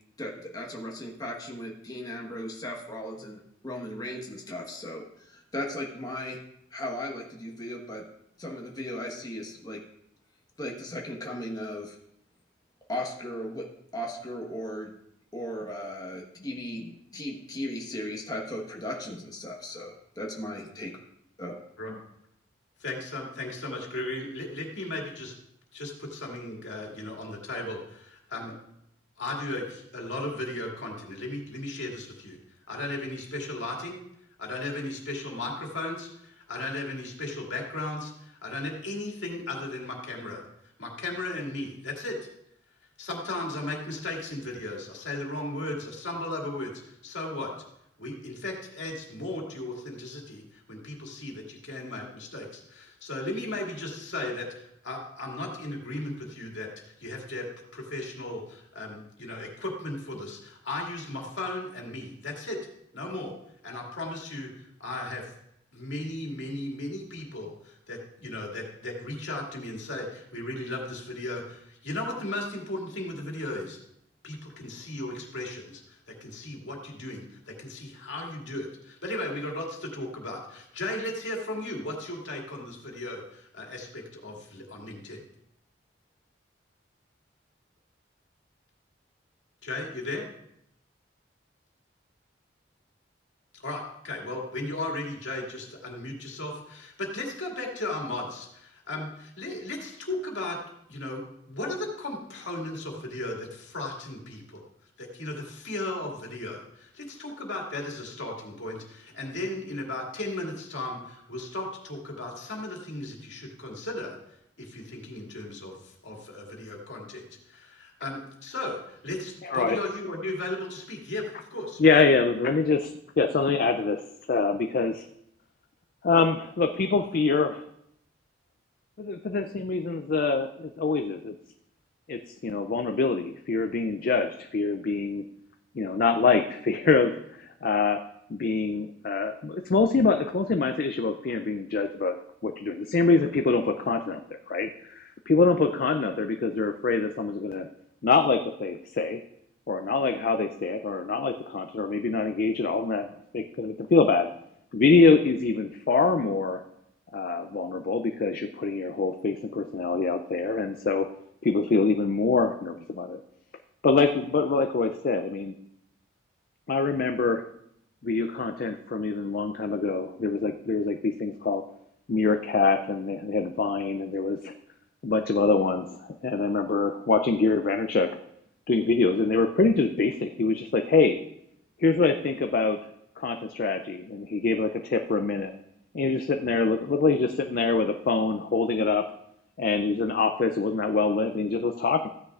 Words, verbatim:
that, that's a wrestling faction with Dean Ambrose, Seth Rollins, and Roman Reigns and stuff. So that's like my how I like to do video. But some of the video I see is like like the second coming of Oscar, Oscar or or uh, T V T V series type of productions and stuff. So that's my take. Uh, right. Thanks, um, thanks so much, Gregory. Let, let me maybe just just put something uh, you know on the table. Um, I do a, a lot of video content. Let me let me share this with you. I don't have any special lighting. I don't have any special microphones. I don't have any special backgrounds. I don't have anything other than my camera. My camera and me. That's it. Sometimes I make mistakes in videos. I say the wrong words. I stumble over words. So what? We, in fact, adds more to your authenticity when people see that you can make mistakes. So let me maybe just say that I, I'm not in agreement with you that you have to have professional, um, you know, equipment for this. I use my phone and me. That's it. No more. And I promise you, I have many, many, many people that, you know, that, that reach out to me and say, we really love this video. You know what the most important thing with the video is? People can see your expressions. They can see what you're doing. They can see how you do it. But anyway, we've got lots to talk about. Jay, let's hear from you. What's your take on this video uh, aspect of on LinkedIn? Jay, you there? All right, okay, well, when you are ready, Jay, just unmute yourself. But let's go back to our mods. Um, let, let's talk about, you know, what are the components of video that frighten people? That, you know, the fear of video. Let's talk about that as a starting point. And then in about ten minutes time, we'll start to talk about some of the things that you should consider if you're thinking in terms of, of uh, video content. Um, so let's, Bobby, are you, are you available to speak? Yeah, of course. Yeah, yeah, let me just, yeah, so let me add to this uh, because, um, look, people fear for the, for the same reasons uh, it always is. It's, it's, you know, vulnerability, fear of being judged, fear of being, you know, not liked, fear of uh, being, uh, it's mostly about, it's mostly a mindset issue about fear of being judged about what you're doing. The same reason people don't put content out there, right? People don't put content out there because they're afraid that someone's going to not like what they say, or not like how they say it, or not like the content, or maybe not engage at all, and that they can make them feel bad. Video is even far more uh, vulnerable because you're putting your whole face and personality out there, and so people feel even more nervous about it. But like, but like Roy said, I mean, I remember video content from even a long time ago. There was like there was like these things called Meerkat, and they, they had Vine, and there was a bunch of other ones. And I remember watching Gary Vaynerchuk doing videos, and they were pretty just basic. He was just like, hey, here's what I think about content strategy. And he gave like a tip for a minute. And he was just sitting there, looked look like he was just sitting there with a phone, holding it up, and he was in an office, it wasn't that well lit, and he just was talking.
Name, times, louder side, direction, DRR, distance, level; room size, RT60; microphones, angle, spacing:
voice 1, 0.2-6.4 6.7-8.0 8.4-9.8 10.6-12.0 12.9-13.7 13.9-14.9 15.3-20.9 21.4-21.6, left 1 dB, 20° left, -1 dB, 1.2 m, -36 dB
voice 2, 22.8-25.3 25.7-28.5 29.2-32.4 32.7-34.0 34.4-40.4 40.8-42.2 43.0-47.5 48.0-62.6 62.9-63.3 63.6-65.3 65.7-73.8 74.2-85.2 89.6-90.3 93.6-100.6 100.9-101.2 101.5-104.6 105.0-114.2 114.6-121.8, left 2 dB, 85° left, -1 dB, 2.2 m, -36 dB
voice 3, 121.8-122.9 123.2-124.0 124.3-125.1 126.0-127.6 129.0-131.4 132.1-135.2 135.7-137.1 137.6-138.0 138.3-142.2 142.4-144.2 144.5-147.7 148.0-149.2 149.7-154.3 154.7-156.6 157.1-161.1 161.4-163.2 163.8-165.5 166.7-167.4 168.0-171.6 172.1-174.5 175.0-178.1 178.7-181.1 181.8-182.8 183.2-185.5 185.9-189.0 189.6-192.1, left 4 dB, 50° left, 7 dB, 0.4 m, -24 dB
15.5 x 9.6 x 2.4 m, 0.75 s
head